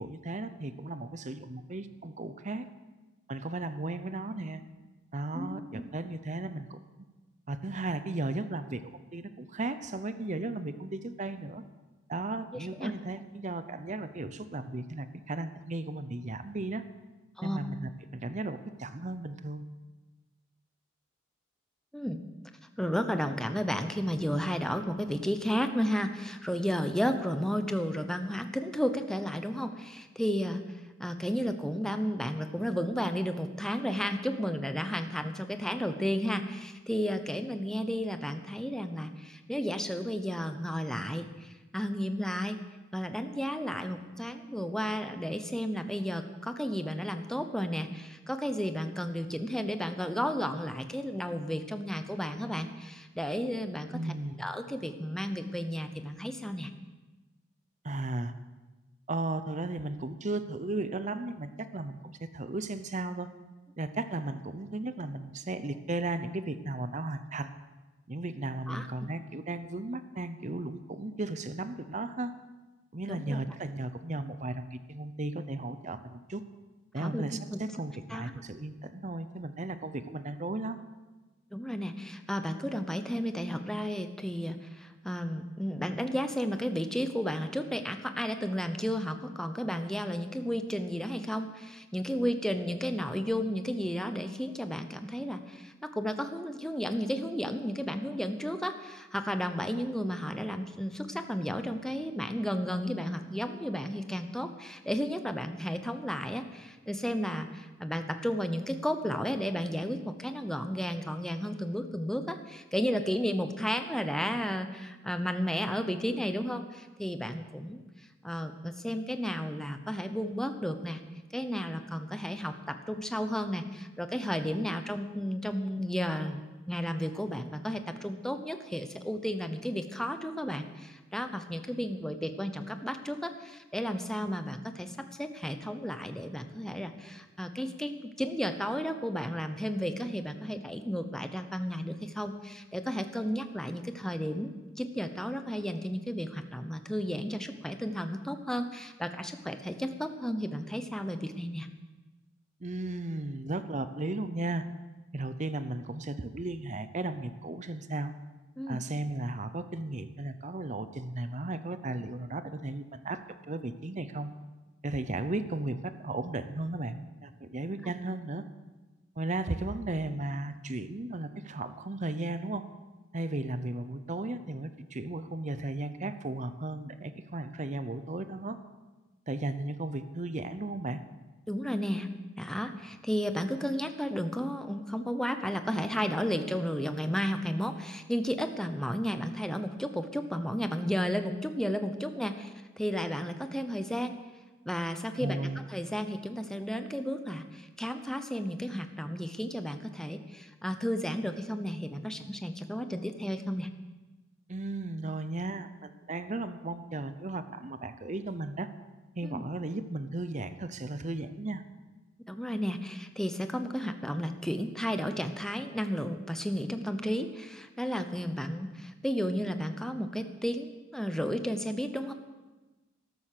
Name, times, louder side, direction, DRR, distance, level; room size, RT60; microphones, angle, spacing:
voice 1, 0.0-2.7 3.3-4.6 5.1-6.8 7.5-11.6 12.1-16.8 17.4-19.7 53.9-54.5 57.8-58.3 59.1-63.3 63.8-67.5 68.1-72.3 72.9-76.4 76.9-80.8 152.6-154.6 155.1-158.1 158.7-163.2 163.5-164.3 164.8-168.4 169.2-172.6 173.1-178.6 179.3-181.0 195.2-195.6 204.5-208.7 209.2-211.6, right 2 dB, 40° right, 12 dB, 0.7 m, -35 dB
voice 2, 5.3-5.9 12.5-12.9 17.4-17.6 21.9-22.2 22.8-30.6 31.0-42.6 42.9-54.1 54.4-56.7 68.7-68.9 73.1-73.4 77.0-77.2 78.1-78.3 81.5-117.8 118.2-121.0 121.3-144.5 144.8-151.7 158.6-158.8 181.5-182.1 182.4-194.2 194.7-203.7 209.2-209.4 212.3-222.1, equal, 5° left, 7 dB, 0.8 m, -33 dB
13.5 x 12.0 x 6.7 m, 1.2 s
head